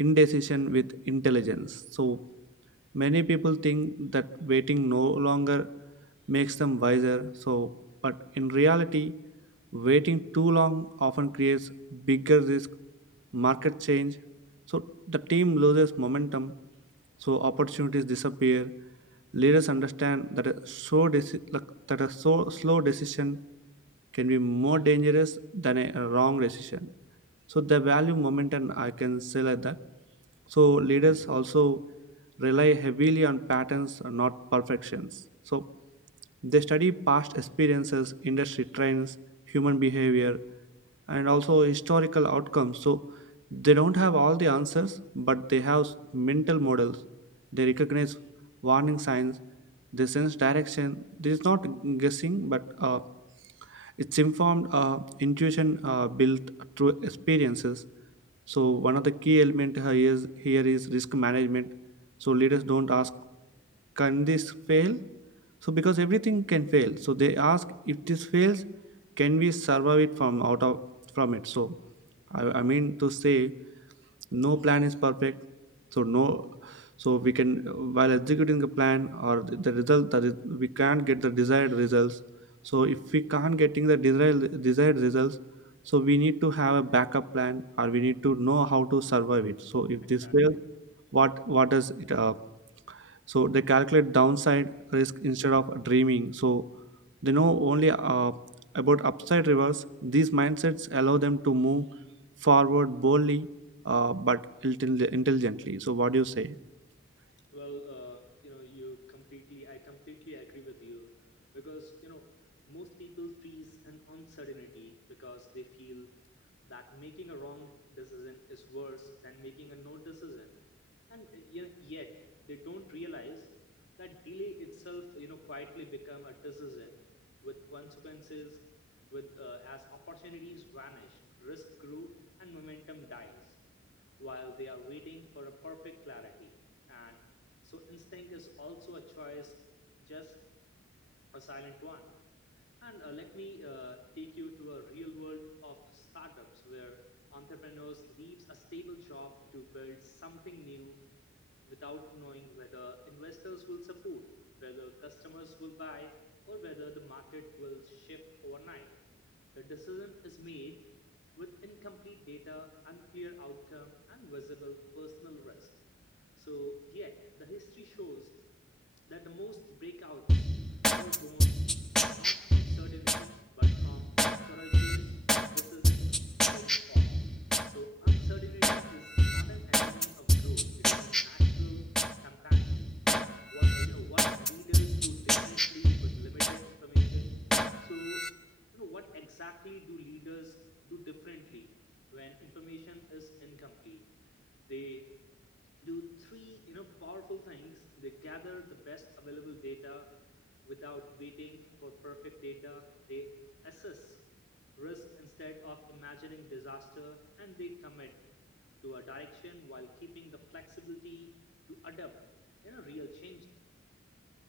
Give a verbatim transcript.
indecision with intelligence. So many people think that waiting no longer makes them wiser. So, but in reality, waiting too long often creates bigger risk, market change. So the team loses momentum. So opportunities disappear. Leaders understand that a slow, deci- like, that a so, slow decision can be more dangerous than a, a wrong decision. So they value momentum. I can say like that. So leaders also rely heavily on patterns, not perfections. So they study past experiences, industry trends, human behavior, and also historical outcomes. So they don't have all the answers, but they have mental models. They recognize warning signs. They sense direction. This is not guessing, but uh, it's informed uh, intuition uh, built through experiences. So one of the key element here is here is risk management. So leaders don't ask, can this fail? So because everything can fail, so they ask, if this fails, can we survive it from out of from it? So I, I mean to say, no plan is perfect. So no, so we can, while executing the plan or the, the result that is, we can't get the desired results. So if we can't getting the desired desired results, so we need to have a backup plan, or we need to know how to survive it. So if this fails, what what does it uh, so they calculate downside risk instead of dreaming. So they know only uh, about upside rivers. These mindsets allow them to move forward boldly, uh, but intelli- intelligently. So what do you say? Well, uh, you know, you completely, I completely agree with you because, you know, most people face an uncertainty because they feel that making a wrong decision is worse than making a no decision. And uh, ye- yet, they don't realize that delay itself, you know, quietly become a decision with consequences, with uh, as opportunities vanish, risk grew, and momentum dies while they are waiting for a perfect clarity. And so instinct is also a choice, just a silent one. And uh, let me uh, take you to a real world of startups where entrepreneurs leaves a stable job to build something new without knowing whether investors will support, whether customers will buy, or whether the market will shift overnight. The decision is made with incomplete data, unclear outcome, and visible personal risk. So, yet, the history shows that the most breakouts are born not from certainty but from courageous decisions moving forward. So, uncertainty is not an enemy of growth; it is a natural companion. What you know, what leaders do differently with limited information. So, you know, what exactly do leaders do differently when information is incomplete? They do three, you know, powerful things. They gather the best available data without waiting for perfect data. They assess risk instead of imagining disaster, and they commit to a direction while keeping the flexibility to adapt in a real change.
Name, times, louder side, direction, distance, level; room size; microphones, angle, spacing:
voice 1, 0.0-2.2 2.9-5.7 6.3-7.7 8.0-9.1 9.7-12.7 13.3-14.2 14.7-16.5 17.2-18.7 19.3-23.4 24.2-26.9 27.5-29.8 30.5-31.8 32.4-35.1 35.5-35.6 36.4-39.1 39.5-40.4 41.1-43.0 43.5-47.0 47.5-48.1 48.6-49.3 49.9-53.0 53.7-56.4 56.8-57.8 58.5-61.7 62.2-63.1 64.0-65.0 65.6-68.6 69.2-70.8 71.2-71.7 72.3-73.5 74.3-75.3 75.9-82.2 82.7-85.3 85.9-90.6 91.1-92.4 92.9-93.0 93.3-96.6 97.2-98.4 98.7-101.9 102.4-103.5 103.8-106.5, right 3 dB, 70° right, 0.9 m, -25 dB
voice 2, 90.0-90.6 107.5-112.2 112.7-116.1 116.4-120.5 121.1-123.5 124.0-127.0 127.4-128.6 129.1-132.1 132.4-133.6 134.2-136.6 136.9-137.2 137.6-139.6 140.0-140.4 141.3-142.1 142.5-147.0 147.3-151.0 151.7-154.2 154.6-156.1 156.5-159.0 159.5-160.8 161.4-165.7 166.1-168.3 169.1-171.6 172.1-174.1 174.4-175.2 175.5-176.2 176.4-177.1 177.5-181.8 182.2-182.9 183.5-187.3 187.8-188.2 188.7-190.6 190.8-191.7 192.1-194.0 194.7-195.1 195.8-200.1 200.7-203.3 203.6-204.2 204.8-208.2 208.8-211.3 211.7-212.2 212.6-213.5, left 1 dB, 60° left, 2.2 m, -47 dB
sound 1, 170.3-173.2 173.6-174.4 174.7-177.7 178.1-178.8 179.1-182.1 182.5-183.2 183.6-186.6 186.9-187.7 188.0-188.3, equal, 5° left, 1.4 m, -27 dB
27.5 x 24.5 x 7.2 m
head